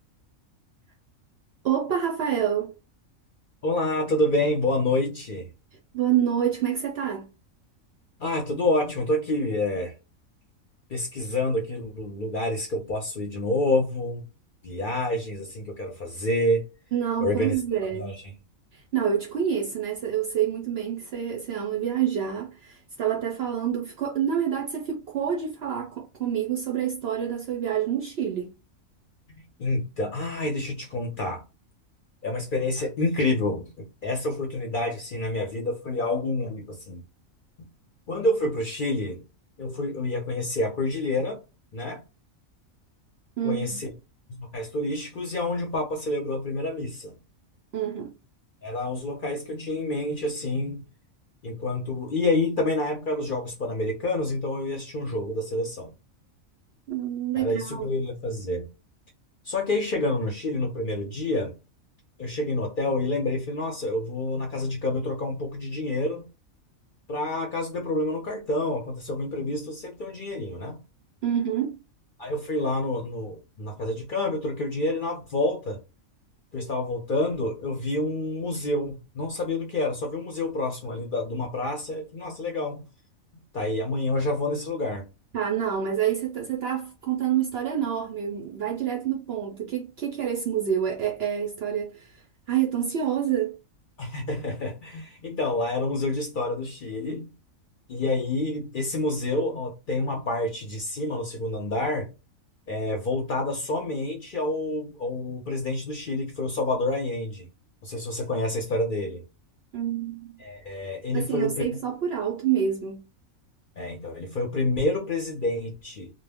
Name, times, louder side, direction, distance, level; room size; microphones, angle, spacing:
voice 1, 1.6-2.7 5.9-7.3 16.9-18.1 18.7-28.5 43.4-43.9 47.7-48.1 56.9-57.9 71.2-71.8 85.3-92.2 92.5-93.6 109.7-110.3 111.1-113.1, right 9 dB, 65° right, 0.6 m, -27 dB
voice 2, 3.6-5.5 8.2-9.9 10.9-14.2 14.6-16.6 17.2-17.5 17.9-18.2 29.6-31.4 32.2-37.0 38.1-39.2 39.6-41.4 41.7-42.0 43.4-43.9 44.3-47.1 48.6-50.8 51.4-55.9 57.3-58.7 59.4-61.5 62.2-66.2 67.1-70.8 72.2-75.8 76.5-82.8 83.5-85.0 94.0-97.3 97.9-102.1 102.7-107.5 107.8-109.2 110.4-111.8 113.8-116.1, left 2 dB, 50° left, 0.6 m, -28 dB
2.2 x 2.1 x 3.4 m
omnidirectional pair, 1.4 m